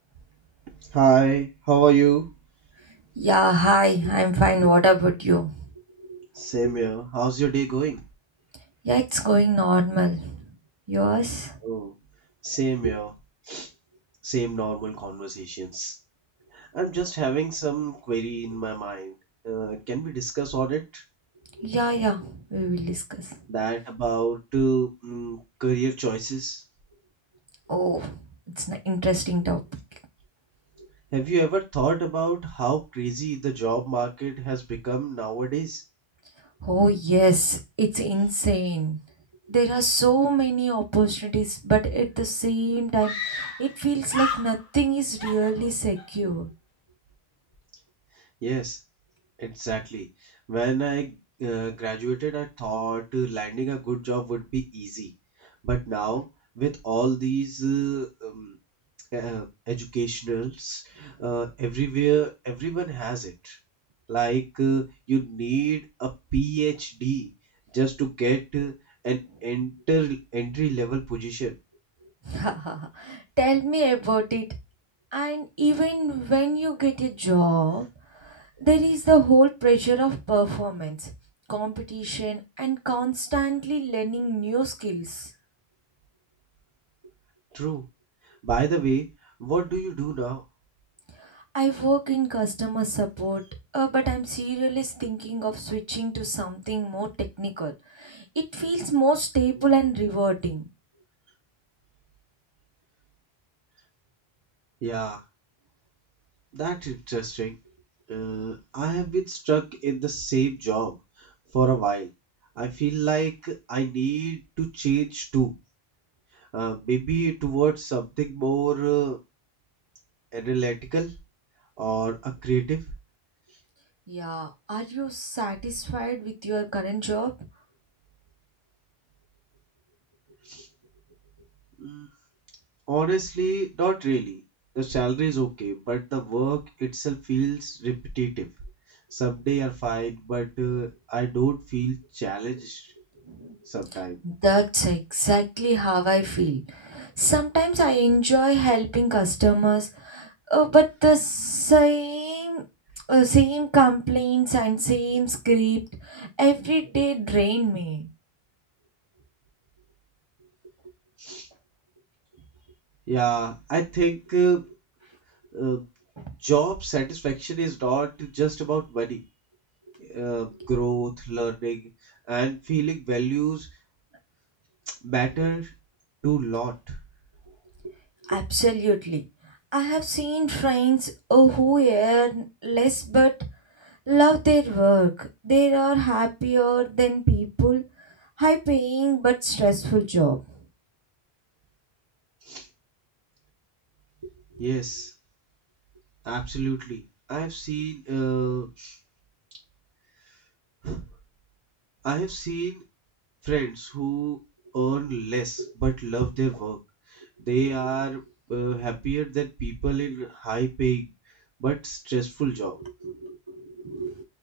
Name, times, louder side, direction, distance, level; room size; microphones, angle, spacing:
voice 1, 0.9-2.3 6.3-8.0 11.6-11.9 12.4-13.1 13.5-13.7 14.2-16.0 16.5-19.1 19.4-21.0 23.5-26.6 31.1-35.8 48.4-48.8 49.4-55.1 55.4-56.2 56.6-58.5 59.1-63.6 64.1-67.3 67.7-68.7 69.0-71.5 87.5-87.8 88.4-89.0 89.4-90.4 104.8-105.2 106.5-107.5 108.1-112.1 112.6-115.5 116.5-119.2 120.3-121.1 121.8-122.8 130.4-130.7 131.8-132.1 132.9-134.4 134.8-138.5 139.1-142.9 143.7-144.2 161.2-161.5 163.1-164.6 165.5-165.9 166.4-169.2 170.0-173.7 175.0-175.7 176.2-177.0 192.4-192.7 194.6-195.1 196.2-197.0 197.3-199.0 200.8-201.0 202.0-202.8 203.4-204.4 204.7-206.8 207.1-208.2 208.5-211.1 211.6-212.8, right 6 dB, 70° right, 0.9 m, -27 dB
voice 2, 3.2-5.5 6.0-6.2 6.6-6.9 8.8-10.4 10.9-11.5 21.6-23.3 27.7-28.2 28.6-29.6 36.6-39.0 39.5-46.5 72.3-74.5 75.1-77.9 78.2-81.1 81.5-85.3 91.5-93.4 93.7-97.1 97.4-98.2 98.5-100.6 124.1-127.3 143.3-143.6 143.9-152.6 153.1-158.1 177.8-177.9 178.2-179.2 179.7-183.3 184.1-187.8 188.4-190.4 206.2-206.3 213.0-214.2, right 3 dB, 40° right, 0.4 m, -23 dB
Screaming, 41.9-42.0 42.2-42.3 43.0-43.8 44.1-44.9 45.2-46.1, left 4 dB, 50° left, 1.3 m, -32 dB
6.5 x 2.4 x 2.5 m
omnidirectional pair, 1.1 m